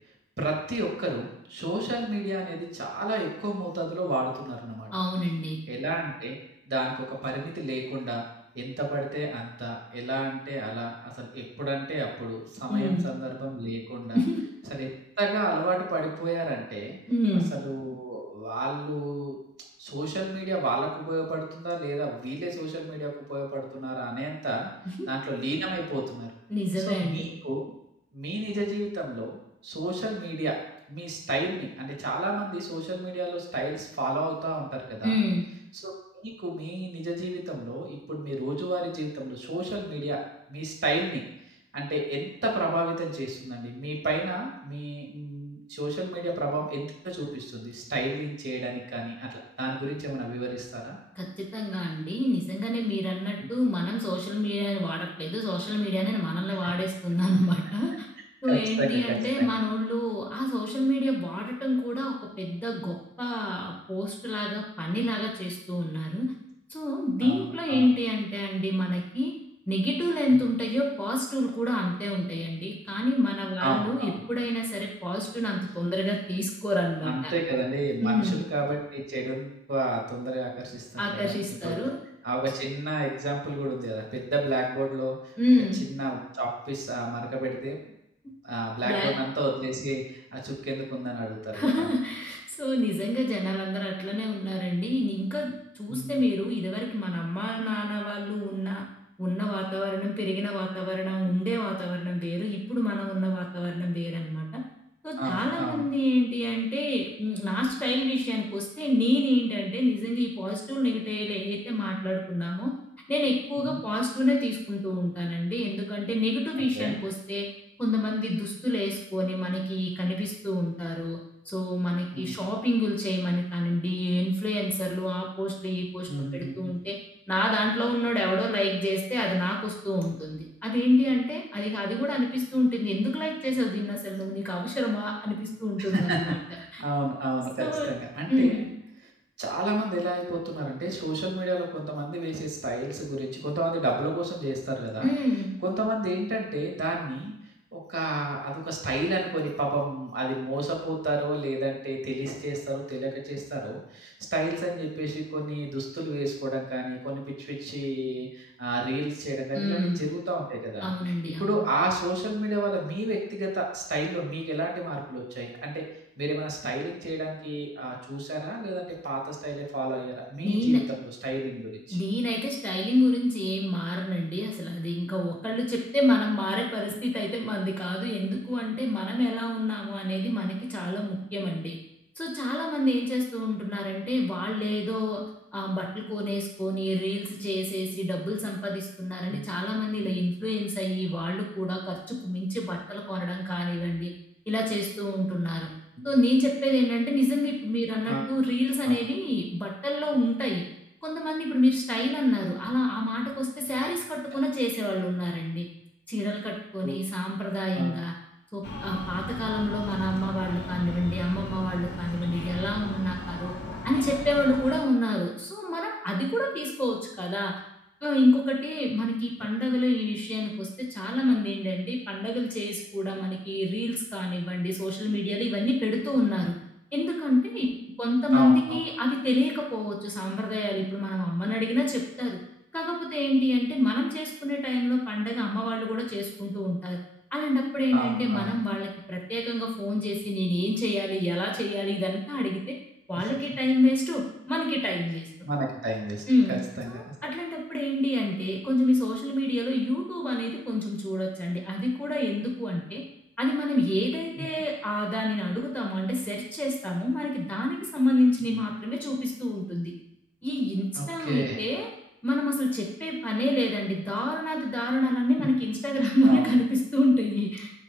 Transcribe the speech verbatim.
ప్రతి ఒక్కరు social media అనేది చాలా ఎక్కువ మోతాదులో వాడుతున్నారన్నమాట. అవునండి. ఎలా అంటే దానికొక పరిమితి లేకుండా ఎంత పడితే అంత, ఎలా అంటే అలా, అసలు ఎప్పుడంటే అప్పుడు, సమయం హ్మ్. సందర్భం లేకుండా అసలు ఎంతగా అలవాటు పడిపోయారంటే హ్మ్. అసలు వాళ్ళు సోషల్ మీడియా వాళ్ళకి ఉపయోగపడుతుందా? లేదా వీళ్ళే సోషల్ మీడియాకు ఉపయోగపడుతున్నారా? అనేంత దాంట్లో లీనమైపోతున్నారు. సో, నిజమే అండి. మీకు మీ నిజ జీవితంలో సోషల్ మీడియా మీ స్టైల్‌ని అంటే చాలామంది సోషల్ మీడియాలో స్టైల్స్ ఫాలో అవుతా ఉంటారు కదా! హ్మ్. సో, మీకు మీ నిజ జీవితంలో ఇప్పుడు మీ రోజువారీ జీవితంలో సోషల్ మీడియా మీ స్టైల్‌ని అంటే ఎంత ప్రభావితం చేస్తుందండి? మీ పైన మీ హ్మ్, సోషల్ మీడియా ప్రభావం ఎంత చూపిస్తుంది? స్టైలింగ్ చేయడానికి కానీ అట్లా దాని గురించి ఏమైనా వివరిస్తారా? ఖచ్చితంగా అండి. నిజంగానే మీరన్నట్టు మనం సోషల్ మీడియాని వాడట్లేదు. సోషల్ మీడియానే మనల్ని వాడేస్తుందనమాట. సో, ఏంటి ఖచ్చితంగా. అంటే ఖచ్చితంగా. మనోళ్ళు ఆ సోషల్ మీడియా వాడటం కూడా ఒక పెద్ద గొప్ప పోస్ట్‌లాగా, పనిలాగా చేస్తూ ఉన్నారు. సో, అవును. దీంట్లో అవును. ఏంటి అంటే అండి మనకి నెగెటివ్‌లు హ్మ్. ఎంతుంటాయో పాజిటివ్‌లు కూడా అంతే ఉంటాయండి. కానీ మన అవును. వాళ్ళు అవును. ఎప్పుడైనా సరే పాజిటివ్‌ని అంత తొందరగా తీసుకోరనమాట. అంతే కదండీ. హ్మ్. మనుషులు కాబట్టి చెడుని ఎక్కువ తొందరగా ఆకర్షిస్తారు గదా! ఇప్పుడు ఆకర్షిస్తారు. ఆ ఒక చిన్న ఎగ్జాంపుల్ గూడా ఉంది గదా! పెద్ద బ్లాక్ బోర్డ్‌లో ఒక హ్మ్. చిన్న చాక్ పీస్ ఆహ్, మరక పెడితే ఆహ్, బ్లాక్ బ్లా బోర్డ్‌నంతా వదిలేసి ఆ చుక్కెందుకుందని అడుగుతారు గదా! సో, నిజంగా జనాలందరూ అట్లనే ఉన్నారండి. ఇంకా చూస్తే హ్మ్. మీరు ఇదివరకు మన అమ్మా, నాన్న వాళ్ళు ఉన్న, ఉన్న వాతావరణం, పెరిగిన వాతావరణం, ఉండే వాతావరణం వేరు. ఇప్పుడు మనం ఉన్న వాతావరణం వేరనమాట. సో, అవును. అవును. చాలామంది ఏంటి అంటే హ్మ్, నా స్టైల్ విషయానికొస్తే నేనేంటంటే నిజంగా ఈ పాజిటివ్, నెగెటివ్‌లు ఏయైతే మాట్లాడుకున్నామో నేను ఎక్కువగా హుహు. పాజిటివ్‌నే తీసుకుంటూ ఉంటానండి. ఎందుకంటే నెగెటివ్ ఓకే. విషయానికొస్తే కొంతమంది దుస్తులేసుకొని మనకి కనిపిస్తూ ఉంటారు. సో, మనకి హ్మ్. షాపింగులు చేయమని కానియండి, ఇన్‌ఫ్లుయెన్సర్‌లు ఆ పోస్ట్‌లు, ఈ పోస్ట్‌లు పెడుతూ హుహుహుహు. ఉంటే, నా దాంట్లో ఉన్నోడు ఎవడో లైక్ జేస్తే అది నాకొస్తూ ఉంటుంది. అదేంటి అంటే అది అది గూడా అనిపిస్తూ ఉంటుంది. ఎందుకు లైక్ చేసావు దీన్నసలు నువ్వు? నీకు అవసరమా? అనిపిస్తూ ఉంటుందనమాట. అవును. అవును. సో ఖచ్చితంగా. అంటే హ్మ్. చాలామంది ఎలా అయిపోతున్నారంటే సోషల్ మీడియాలో కొంతమంది వేసే స్టైల్స్ గురించి కొంతమంది డబ్బుల కోసం జేస్తారు గదా! హ్మ్. కొంతమంది ఏంటంటే దాన్ని ఒక అదొక స్టైల్ అనుకోని పాపం అది మోసపోతారో లేదంటే తెలిసి చేస్తారో తెలియక చేస్తారో స్టైల్స్ అని జెప్పేసి కొన్ని దుస్తులు వేసుకోవడం కానీ, కొన్ని పిచ్చి పిచ్చి ఆహ్, రీల్స్ చేయడం కానీ హ్మ్. ఇలాంటివి జరుగుతా ఉంటాయి కదా! అవునండి. ఇప్పుడు అవును. ఆ సోషల్ మీడియా వల్ల మీ వ్యక్తిగత స్టైల్‌లో మీకెలాంటి మార్పులొచ్చాయి? అంటే మీరేమైనా స్టైలింగ్ చేయడానికి ఆహ్, చూసారా? లేదంటే పాత స్టైలే ఫాలో అయ్యారా? మీ నేను జీవితంలో స్టైలింగ్ గురించి? నేనైతే స్టైలింగ్ గురించి ఏం మారనండి. అసలది ఇంకా ఒకళ్ళు చెప్తే మనం మారే పరిస్థితయితే మనది కాదు. ఎందుకు అంటే మనం ఎలా ఉన్నాము అనేది మనకి చాలా ముఖ్యమండి. సో, చాలామంది ఏం చేస్తూ ఉంటున్నారంటే వాళ్ళేదో ఆహ్, బట్టలు కొనేసుకొని రీల్స్ చేసేసి డబ్బులు సంపాదిస్తున్నారని హ్మ్. చాలామంది ఇలా ఇన్‌ఫ్లూయెన్స్ అయ్యి వాళ్ళు కూడా ఖర్చుకు మించి బట్టలు కొనడం కానివ్వండి, ఇలా చేస్తూ ఉంటున్నారు. సో, హ్మ్. నేను చెప్పేదేంటంటే నిజంగా ఇప్పుడు ఆ! మీరన్నట్టు రీల్స్ అవును. అనేవి బట్టల్లో ఉంటాయి. కొంతమంది ఇప్పుడు మీరు స్టైల్ అన్నారు. అలా ఆ మాటకొస్తే శారీస్ కట్టుకునే చేసేవాళ్ళున్నారండి. చీరలు కట్టుకొని ఓహ్! ఆ! సాంప్రదాయంగా సో, ఆహ్, పాతకాలంలో మన అమ్మ వాళ్ళు కానివ్వండి, అమ్మమ్మ వాళ్ళు కానివ్వండి ఎలా ఉన్నారు అని చెప్పేవాళ్ళు కూడా ఉన్నారు. సో, మనం అది కూడా తీసుకోవచ్చు కదా! ఆహ్, ఇంకొకటి మనకి పండగలు ఈ విషయానికొస్తే చాలామందేంటంటే పండగలు చేసి కూడా మనకి రీల్స్ కానివ్వండి, సోషల్ మీడియాలో ఇవన్నీ పెడుతూ ఉన్నారు. ఎందుకంటే అవును. కొంతమందికి అవును. అవి తెలియకపోవచ్చు సాంప్రదాయాలు. ఇప్పుడు మనం అమ్మనడిగినా చెప్తారు. కాకపోతే ఏంటి అంటే, మనం చేసుకునే టైంలో పండగ అమ్మ వాళ్ళు గూడా చేసుకుంటూ ఉంటారు. అవును. అలాంటప్పుడేంటంటే, అవును. మనం వాళ్ళకి ప్రత్యేకంగా ఫోను చేసి నేనేం చేయాలి? ఎలా చేయాలి? ఇదంతా అడిగితే వాళ్ళకి టైం వేస్టు, మనకి టైం వేస్టు. మనకి టైం వేస్ట్. హ్మ్. సో, ఖచ్చితంగా. అట్లాంటప్పుడు ఏంటి అంటే, కొంచెం ఈ సోషల్ మీడియాలో యూట్యూబ్ అనేది కొంచెం చూడొచ్చండి. అది కూడా ఎందుకు అంటే, అది మనం ఏదైతే హ్మ్. ఆహ్, దానిని అడుగుతామో అంటే సెర్చ్ చేస్తామో, మనకి దానికి సంబంధించినయి హ్మ్. మాత్రమే చూపిస్తూ ఉంటుంది. ఈ ఇన్‌స్టా ఓకే. అయితే మనం అసలు చెప్పే పనే లేదండి. దారుణాతి దారుణాలన్నీ మనకి ఇన్‌స్టాగ్రామ్‌లోనే అవును. కనిపిస్తూ ఉంటాయి.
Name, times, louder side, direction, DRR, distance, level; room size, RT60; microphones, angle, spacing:
voice 1, 0.4-4.9 5.7-6.4 6.7-8.2 8.5-14.2 14.7-14.9 15.2-17.0 17.5-19.4 19.8-24.7 25.1-26.3 26.9-27.6 28.1-29.4 29.6-30.5 30.9-35.2 35.8-35.9 36.2-40.2 40.5-41.2 41.7-51.0 58.5-59.5 67.2-67.8 70.3-70.4 73.6-74.2 77.0-81.3 81.6-81.7 82.2-85.2 85.9-87.8 88.4-91.9 95.9-96.2 105.2-105.8 113.6-113.8 116.7-116.9 122.1-122.4 126.1-126.7 135.8-136.2 136.5-138.6 139.4-145.1 145.6-147.3 147.7-160.9 161.4-165.8 166.2-170.8 171.2-172.0 189.3-189.5 196.0-196.1 198.1-198.3 198.9-199.0 206.8-207.0 207.7-208.0 228.3-228.8 237.9-238.5 245.4-247.1 254.4-254.5 261.0-261.6 266.2-266.5, right 1 dB, 60° right, 1 dB, 1.3 m, -31 dB
voice 2, 4.9-5.6 12.7-13.1 14.1-14.4 17.1-17.5 24.9-25.1 26.5-27.3 35.0-35.5 51.2-58.1 58.4-66.3 66.7-69.3 69.7-77.3 78.0-78.4 81.0-82.0 85.4-85.8 88.2-88.3 88.8-89.2 91.5-98.9 99.2-104.6 105.0-112.7 113.1-117.5 117.8-121.2 121.5-127.0 127.3-136.4 136.7-136.8 137.6-137.9 138.3-138.7 145.0-145.6 159.5-160.1 160.8-161.6 170.4-170.8 171.9-181.8 182.2-185.2 185.5-194.1 194.5-195.7 196.0-200.6 201.0-205.7 206.1-208.1 208.5-213.5 213.8-217.5 218.0-226.5 226.9-232.4 232.7-237.0 237.3-242.8 243.1-245.3 246.3-253.0 253.4-259.9 260.4-261.9 262.2-267.7, left 1 dB, 10° left, 0 dB, 0.9 m, -28 dB
Breathing, 208.6-214.8, left 2 dB, 60° left, 0.7 m, -36 dB
6.1 x 4.8 x 3.4 m, 0.81 s
head